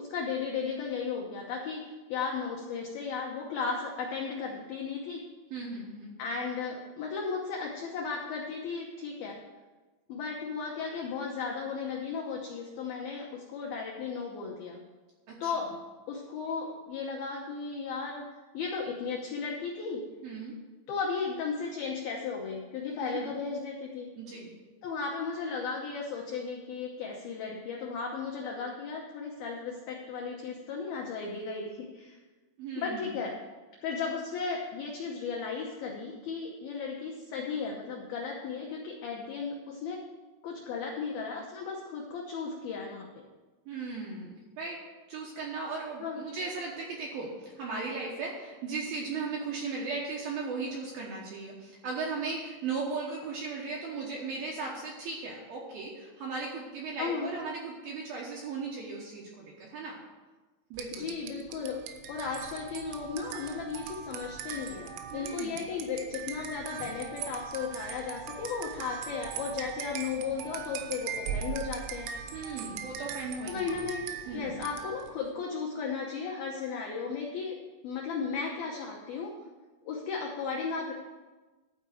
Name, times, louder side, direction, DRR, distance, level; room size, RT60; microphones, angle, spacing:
voice 1, 0.0-1.8 2.1-5.2 6.2-9.4 10.1-14.8 15.4-15.7 16.1-18.2 18.5-20.0 20.9-24.1 24.8-32.2 32.8-33.4 33.8-40.0 40.4-43.2 46.0-46.2 57.0-57.3 60.9-61.8 62.1-72.1 73.5-74.1 74.3-77.6 77.8-79.3 79.8-80.9, left 5 dB, 85° left, -1 dB, 2.1 m, -35 dB
voice 2, 5.5-6.1 15.3-15.5 20.2-20.6 23.0-23.3 24.2-24.5 32.6-33.1 43.7-44.8 45.1-60.0 60.7-61.1 65.1-65.7 72.3-73.7 74.3-74.5, right 4 dB, 75° right, -3 dB, 2.3 m, -37 dB
sound 1, 60.8-75.2, right 7 dB, 90° right, 3.5 m, -40 dB
12.0 x 4.6 x 7.6 m, 1.2 s
omnidirectional pair, 5.7 m